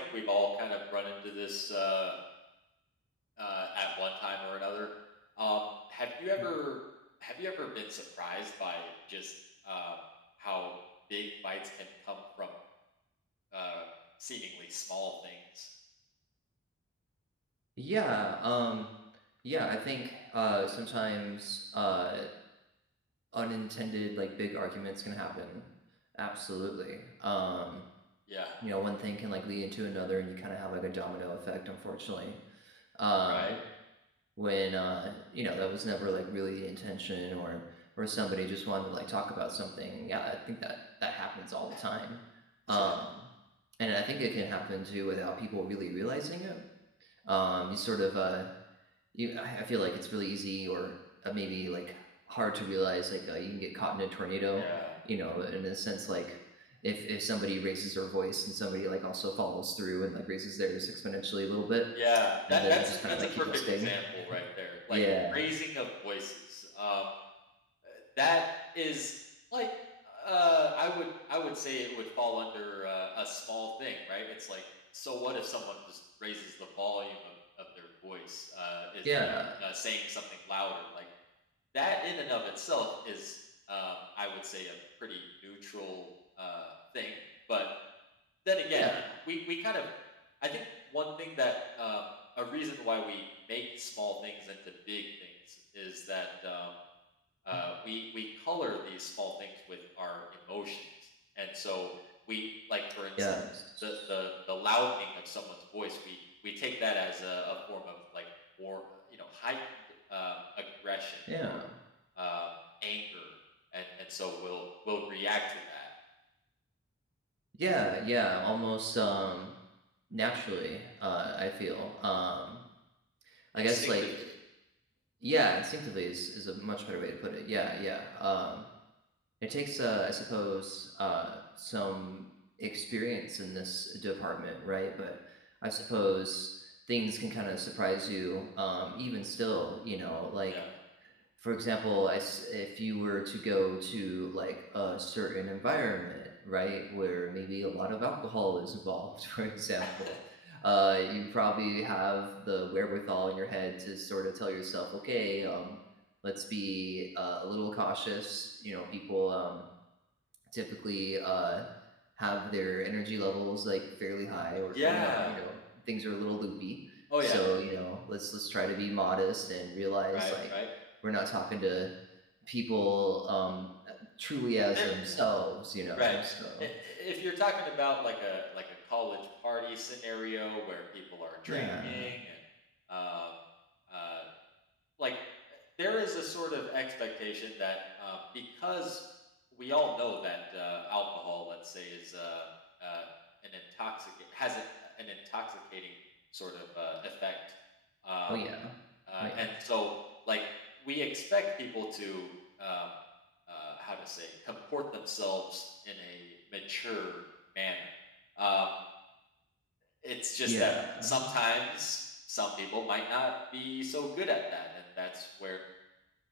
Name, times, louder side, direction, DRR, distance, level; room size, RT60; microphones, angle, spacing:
voice 1, 0.0-2.2 3.4-4.9 5.4-6.8 7.2-9.3 9.6-10.0 10.4-10.7 11.1-12.5 13.5-13.9 14.2-15.7 28.3-28.6 33.3-33.5 41.7-41.9 42.8-42.9 54.6-54.9 62.0-62.8 63.1-65.0 65.3-67.1 67.8-68.4 68.7-69.1 69.5-69.7 70.0-74.6 74.9-77.3 77.7-81.0 81.7-83.4 83.7-84.7 85.1-86.1 86.4-87.1 87.5-87.7 88.5-88.8 89.3-89.8 90.4-90.6 90.9-92.0 92.4-93.2 93.5-94.6 94.9-95.3 95.7-96.7 97.5-100.8 101.4-101.9 102.3-103.1 103.8-106.2 106.4-108.2 108.6-108.8 109.2-109.6 110.1-111.6 112.2-112.5 112.8-113.3 113.7-115.9 123.7-123.8 140.5-140.7 149.8-150.2 164.7-165.4 167.1-167.4 170.1-170.7 174.7-174.9 176.0-176.2 176.6-179.2 179.4-182.4 182.9-183.3 183.9-184.3 185.0-185.1 185.5-189.0 189.6-192.5 192.8-193.1 193.5-195.4 195.7-195.9 196.3-197.3 198.0-198.4 199.1-199.9 200.3-200.4 200.8-202.3 202.6-202.9 203.5-207.2 207.6-207.9 208.4-208.7 210.0-210.7 211.0-212.0 212.3-215.6, left 3 dB, 45° left, 1 dB, 1.2 m, -35 dB
voice 2, 17.8-18.9 19.4-22.3 23.3-25.7 26.2-27.8 28.6-32.4 32.6-33.6 34.4-37.6 38.0-40.7 41.0-42.2 42.7-43.3 43.8-46.6 47.2-48.5 49.1-50.9 51.2-54.6 55.1-56.4 56.8-61.8 62.5-63.9 64.2-64.3 64.9-65.5 79.0-79.6 88.7-89.0 103.2-104.2 111.3-111.8 117.6-119.5 120.1-122.6 123.5-124.3 125.2-128.7 129.4-132.3 132.6-136.5 136.9-140.6 141.4-150.1 150.5-155.8 156.2-159.6 160.5-161.7 162.2-165.6 165.9-166.8 167.2-170.5 171.0-171.9 172.5-176.7 181.5-182.1 198.3-198.7 199.2-199.4 210.5-211.3, right 2 dB, 55° right, 3 dB, 1.1 m, -34 dB
14.0 x 4.8 x 5.6 m, 0.91 s
head